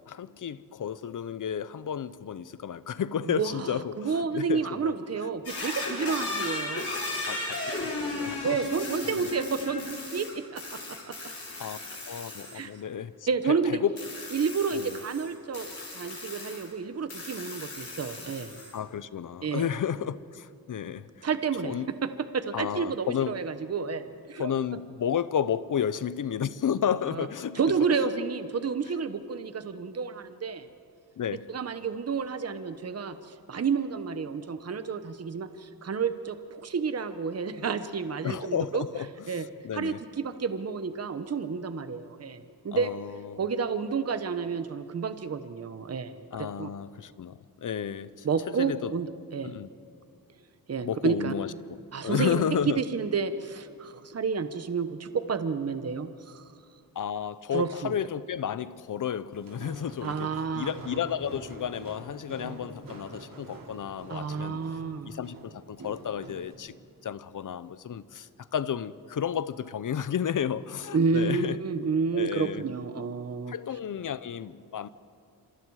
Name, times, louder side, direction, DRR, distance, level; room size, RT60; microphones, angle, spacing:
voice 1, 0.1-4.9 5.2-5.3 7.3-8.6 9.2-9.3 11.6-11.8 12.1-13.9 14.7-15.0 18.7-21.1 21.6-21.9 22.5-23.3 24.4-27.6 31.2-31.5 38.2-39.1 39.6-40.0 42.7-43.4 46.3-48.3 48.6-48.9 49.4-49.7 50.8-51.5 52.0-52.8 57.0-60.3 60.5-64.6 65.1-66.7 67.0-71.6 72.1-72.6 73.0-73.1 73.5-74.9, left 8 dB, 55° left, 16 dB, 0.7 m, -32 dB
voice 2, 3.2-6.9 8.4-11.1 12.5-12.7 13.3-13.8 14.3-15.7 15.9-18.5 19.4-19.7 21.2-24.5 27.1-27.3 27.5-30.7 31.5-38.8 39.3-39.5 39.7-42.9 43.4-46.7 48.2-49.6 50.7-51.3 51.9-56.4 57.5-58.0 60.0-61.0 64.1-65.1 70.9-73.5, right 5 dB, 40° right, 10 dB, 1.1 m, -30 dB
sound 1, 5.4-12.6 14.0-16.7 17.1-18.8, left 2 dB, 40° left, 6.9 m, -36 dB
Walk footsteps, 59.3-66.5, right 2 dB, 60° right, 5.2 m, -46 dB
27.0 x 26.0 x 4.8 m, 2.4 s
wide cardioid pair, 110°, 37 cm